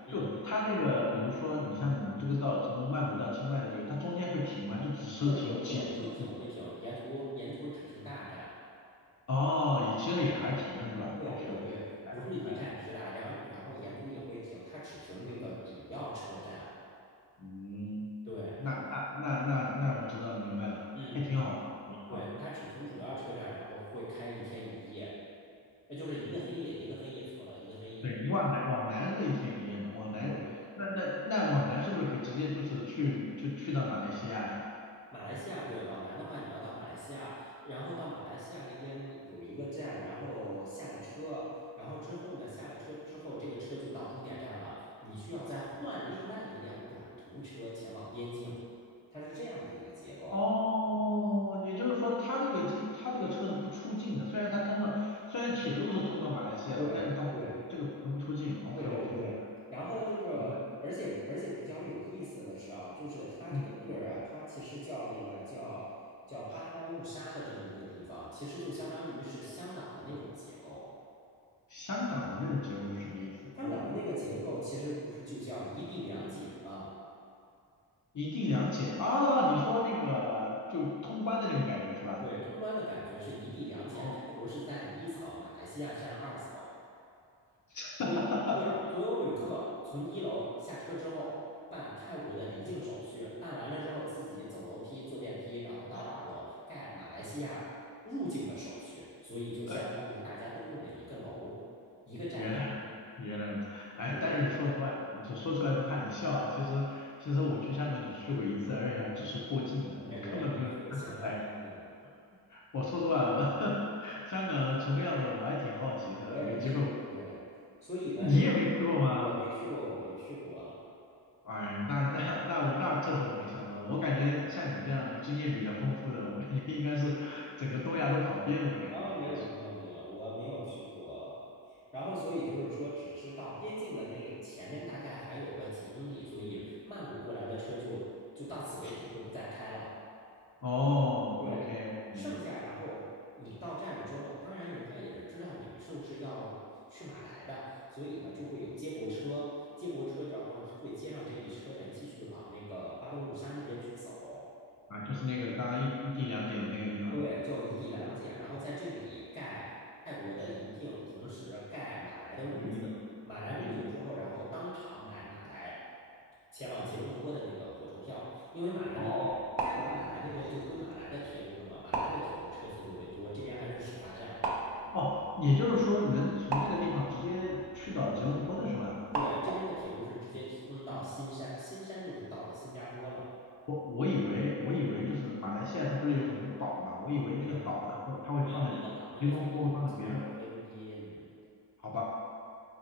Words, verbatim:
就它那个，比如说你像你这个到从曼谷到清迈的这个，它中间会停吗？就只是停几十次？就就行，沿途沿途只是大站。哦，也其实也还是停的是吧？还是对对对，不是一站式大站，然后沿途也会停，它只停那个主要车站。嗯，对，那那那那那我知道了，明白了，还挺好玩的，挺好玩对，的。它只停主要车站，然后会开一天一夜，那就是一个黑夜，一个黑夜错了，一个黑夜。对，你往南往南是一天一夜嘛，往南，对，那那那往南是不是可以直接就是去就去到马来西亚呀？马来西亚，对，往南的话，你要到马来西亚，然后到马来西亚那边有一个站，然后下个车，然后之后呢，下了车之后，这个车就到终点站了，你需要再换另外一辆短途车前往边境，它是这样的一个结构。哦，也就是说，它这个它这个车是不出境的，虽然它通了，虽然铁路是通到马来西亚的，但是它不对对这个不出境。OK 对对 OK，对，然后那个，而且而且比较有意思的是啊，就是它这个地儿啊，它其实叫那个叫叫巴达穆沙的这么一个地方，其实就相当于是香港的那种结构。香港的那种结构是什么意思？香港的那个结构其实不是就叫一地两检吗？一地两检啊，你说那个就通关的那个感觉是吧？对，通关的感觉是一地两检，中国是在一层，马来西亚占二层。所以，对，所有旅客从一楼下车之后，办泰国的离境手续，办完了之后自己走楼梯、坐电梯，然后到二楼盖马来西亚入境的手续。所以就相当于是大家都用的一个楼，一个站台。原来原来如此，哎，但是说实话，就说出来就怕你笑了。其实其实我去香港只去过一次，而且只是过境的，我哎，我根本没有去也是，我喜香港待。欢的。我说实话，我香港什么样子我还挺好奇的，我也有机会没去过，对，所以呢，这个你也没去过吗？我没去过，我没去过。哎，那那那那这是我没想到的。我感觉像你这样经验比较丰富的，我感觉应该是整个东亚都跑遍了，我感觉啊，没有应该是。没有没有，我没有去过。然后，所以就是说，只是到边境的那个前面大概还有个几公里，所以曼谷过来的车就就到此为止，就不再开了。哦对，，OK，剩下然后你到站了之后，当然人家也是知道你是不是要去马来的，所以呢就会有接驳车，接驳车然后会接上这一车人继续往那个巴东路山那边去走。啊，就是那个刚刚一一地两检的那个地方。对，就一地两检，然后在这里盖泰国的离境，同时盖马来的入境。马来入境之后，然后当场买马来前往吉隆坡的那个火车票，因为马来那边哦再往马来那边就通马来的铁路了嘛，马来的铁路车速就会多，这边还是始发站。哦，也就是说能从这个地方直接去到吉隆坡的是吧？对，这边的铁路是直接提供到新山，新山就是到了新加坡了。我我以为我以为就是马来西亚它不是有很多岛嘛，我以为这个岛它会它会放在没有一个岛，一吉隆坡会个岛，放在别的，从那个菲律宾。好吧，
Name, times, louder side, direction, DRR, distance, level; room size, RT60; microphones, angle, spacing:
voice 1, 0.1-5.8 9.3-11.6 12.0-12.1 12.4-12.6 17.4-18.1 18.6-20.8 21.1-21.6 21.9-22.2 28.0-30.4 30.8-34.6 50.3-57.3 57.7-59.3 63.5-63.7 71.7-73.3 73.6-73.8 78.1-82.2 83.9-84.1 87.7-88.6 95.9-96.0 99.7-99.8 102.4-102.7 103.2-111.4 112.5-116.9 118.2-119.3 121.4-128.9 129.2-129.3 140.6-142.2 154.9-157.2 162.6-162.9 163.5-163.8 168.9-169.3 174.9-179.0 183.7-188.8 189.2-190.2 191.8-192.0, left 2 dB, 40° left, -4 dB, 0.6 m, -33 dB
voice 2, 5.2-8.5 11.2-16.7 18.2-18.6 20.9-21.5 22.1-25.2 25.9-28.1 30.2-30.5 35.1-48.6 49.1-50.4 56.8-57.0 57.3-57.6 58.7-59.3 59.7-65.9 66.3-70.9 73.6-76.9 82.2-86.7 88.0-88.2 88.5-91.4 91.7-97.7 98.0-101.6 102.1-102.5 104.1-104.4 110.1-111.8 116.3-117.4 117.8-118.6 119.2-120.8 128.9-138.0 138.3-139.9 141.4-141.6 142.1-143.0 143.4-146.5 146.9-154.5 157.1-159.7 160.0-163.0 163.3-165.8 166.5-169.3 169.6-174.4 179.1-183.3 187.4-187.8 188.4-189.7 190.0-191.2, equal, 15° left, -10 dB, 0.9 m, -40 dB
sound 1, 169.3-179.8, right 2 dB, 65° right, 0.6 m, -40 dB
3.0 x 2.7 x 2.7 m, 2.4 s
cardioid pair, 45°, 46 cm